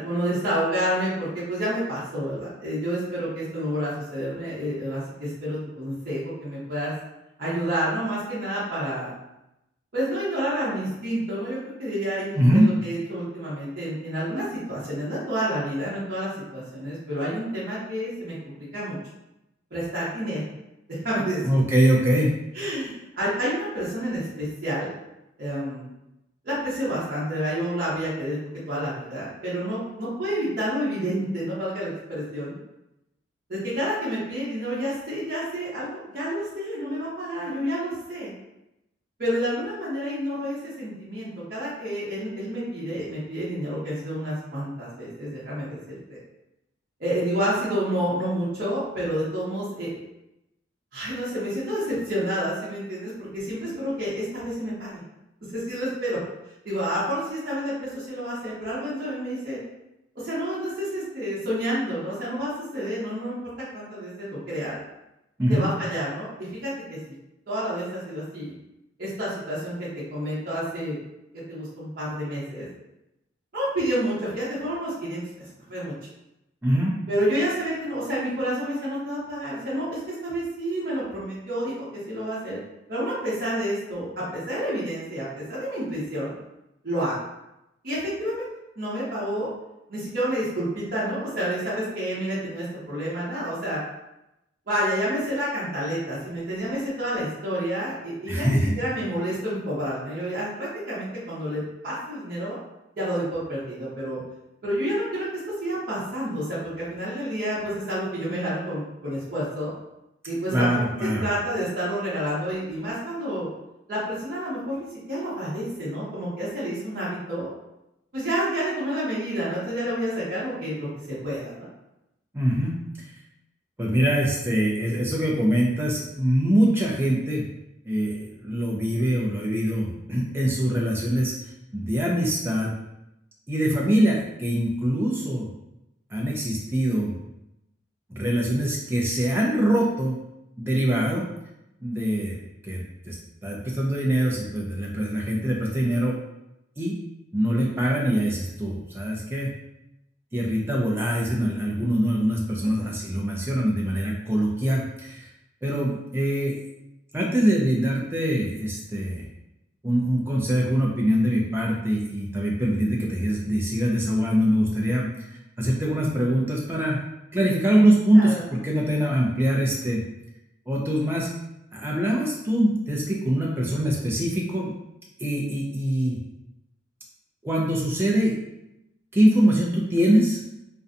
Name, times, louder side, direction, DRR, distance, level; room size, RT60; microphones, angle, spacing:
voice 1, 0.0-6.9 7.4-9.1 9.9-19.0 19.7-20.4 21.0-21.6 22.5-24.9 25.4-25.9 26.4-28.4 28.7-32.5 33.5-35.9 36.1-38.3 39.2-46.2 47.0-49.9 50.9-55.0 55.5-56.2 56.6-59.6 60.1-63.4 63.7-64.8 65.5-66.7 67.5-68.5 69.0-71.0 71.5-72.7 73.5-75.2 75.7-75.9 77.1-81.7 82.1-82.6 82.9-86.3 86.8-87.2 87.8-88.5 88.8-89.5 89.9-93.8 94.7-102.6 103.0-104.2 104.6-109.7 110.3-110.7 111.0-113.5 113.9-117.5 118.1-121.7 168.1-168.4, equal, 50° right, -10 dB, 0.8 m, -29 dB
voice 2, 12.4-12.7 21.4-22.3 65.4-65.7 76.6-76.9 98.3-98.8 110.5-111.2 122.3-123.1 123.8-127.5 127.8-131.3 131.7-132.7 133.5-135.5 136.1-137.1 138.1-140.2 140.6-141.3 141.8-143.2 143.4-146.2 146.8-146.9 147.3-149.5 150.3-155.3 155.6-156.6 157.1-159.3 159.8-165.1 165.6-167.0 167.3-170.0 170.7-171.3 171.7-174.7 175.2-176.2 177.4-178.4 179.1-180.4, equal, 10° right, -3 dB, 0.4 m, -23 dB
2.5 x 2.2 x 2.5 m, 0.89 s
head